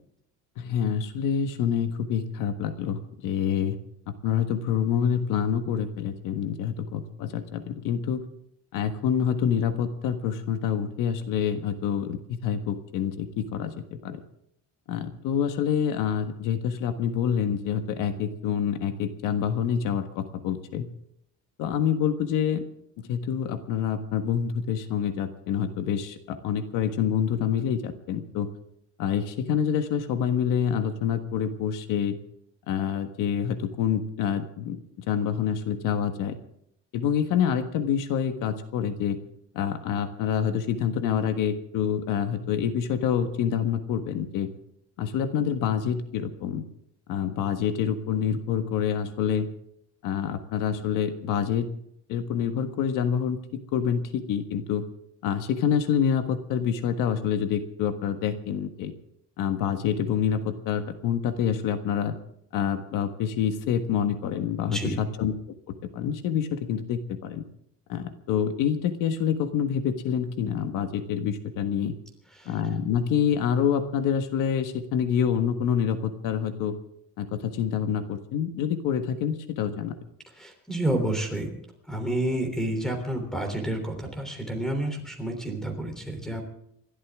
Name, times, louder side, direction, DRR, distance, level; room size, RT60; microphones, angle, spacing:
voice 1, 0.6-3.8 4.1-8.2 8.7-14.2 14.9-20.9 21.6-22.6 23.0-28.5 29.0-32.2 32.7-36.4 36.9-39.2 39.5-44.5 45.0-46.6 47.1-49.5 50.0-51.7 52.1-54.8 55.2-58.9 59.4-62.1 62.5-65.3 65.7-67.4 67.9-71.9 72.4-76.7 77.2-79.9, left 8 dB, 80° left, 8 dB, 1.5 m, -27 dB
voice 2, 64.7-65.0 72.4-72.5 80.4-81.5 81.9-86.4, right 1 dB, ahead, 5 dB, 3.4 m, -29 dB
27.5 x 13.0 x 3.7 m, 0.72 s
cardioid pair, 170°, 32 cm